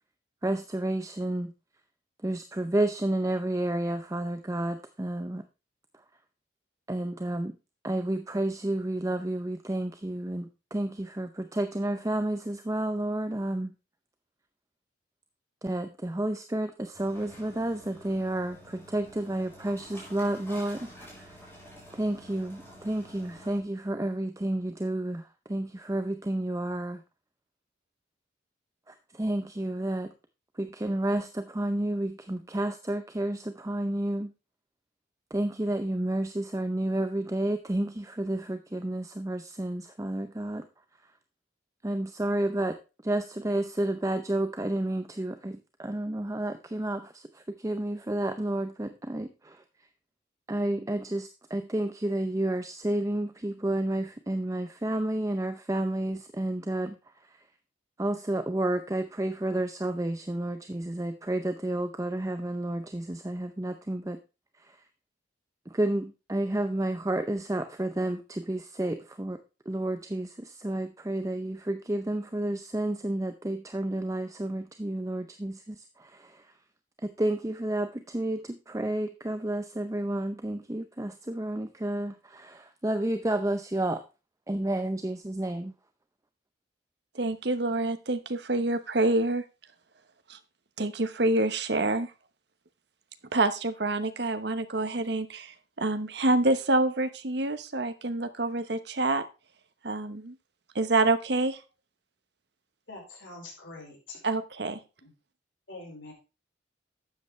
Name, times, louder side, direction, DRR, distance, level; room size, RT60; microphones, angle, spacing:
voice 1, 0.4-1.5 2.2-5.5 6.9-7.5 7.8-13.7 15.6-21.4 21.9-27.0 28.9-30.1 30.6-34.3 35.3-40.7 41.8-42.8 43.0-49.6 50.5-57.0 57.2-57.4 58.0-64.2 64.6-64.8 65.7-69.4 69.7-76.5 77.0-84.0 84.5-85.7, right 1 dB, 15° right, 8 dB, 0.5 m, -31 dB
sound 1, 16.9-23.6, equal, 10° left, 5.2 m, -49 dB
voice 2, 87.1-89.4 90.3-90.4 90.8-92.1 93.3-99.2 99.8-100.3 100.7-101.6 104.2-104.8, right 2 dB, 60° right, 10 dB, 1.0 m, -27 dB
voice 3, 102.9-104.2 105.0-105.1 105.7-106.1, left 2 dB, 70° left, -1 dB, 4.7 m, -44 dB
12.0 x 8.0 x 3.2 m, 0.30 s
head